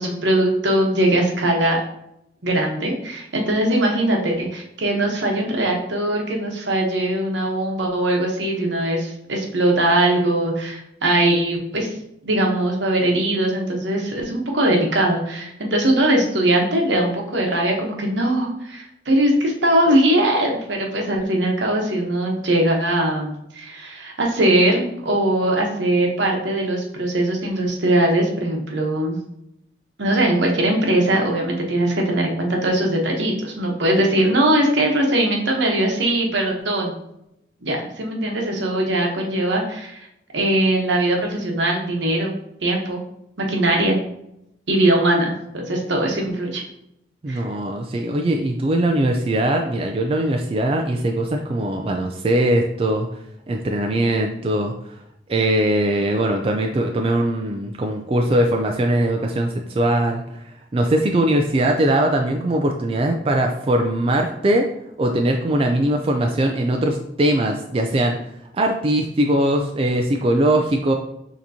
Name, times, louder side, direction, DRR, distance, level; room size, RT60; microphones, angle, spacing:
voice 1, 0.0-1.8 2.4-11.9 12.2-29.2 30.0-36.9 37.6-40.0 40.3-42.3 42.6-43.0 43.4-44.0 44.7-46.6 47.3-47.4, right 1 dB, 75° right, 1 dB, 1.0 m, -20 dB
voice 2, 47.2-53.1 53.5-54.7 55.3-60.2 60.7-64.7 65.0-68.2 68.5-70.9, right 1 dB, 30° right, 2 dB, 0.3 m, -20 dB
6.6 x 2.9 x 2.7 m, 0.80 s
head